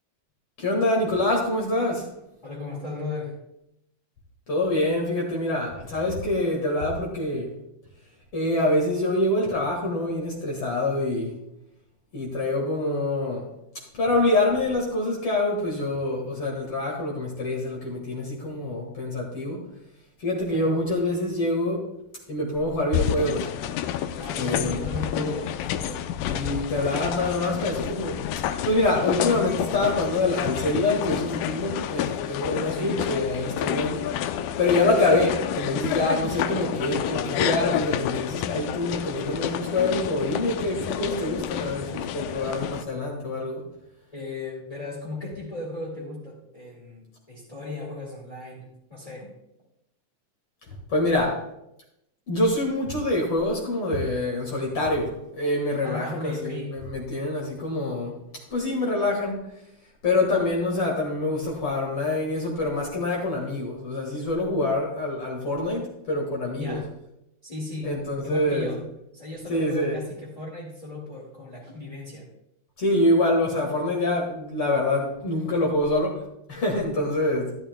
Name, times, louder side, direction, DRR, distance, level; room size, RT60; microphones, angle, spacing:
voice 1, 0.6-2.1 4.5-7.5 8.3-11.3 12.1-13.4 13.9-19.6 20.2-21.9 22.3-23.5 23.9-24.0 24.4-24.8 25.1-25.4 26.2-34.1 34.6-43.6 50.9-51.4 52.3-58.1 58.5-59.5 60.0-66.8 67.8-68.7 69.5-70.0 72.8-76.2 76.5-77.5, left 2 dB, 50° left, -1 dB, 2.3 m, -25 dB
voice 2, 2.4-3.4 20.5-20.8 24.2-26.0 32.7-33.0 44.1-49.4 55.8-56.8 66.6-66.9 67.4-67.9 68.2-68.8 69.1-72.3, left 2 dB, 15° left, -5 dB, 1.6 m, -36 dB
sound 1, 22.9-42.8, left 10 dB, 90° left, 2.1 m, -29 dB
12.5 x 12.0 x 2.2 m, 0.82 s
omnidirectional pair, 3.5 m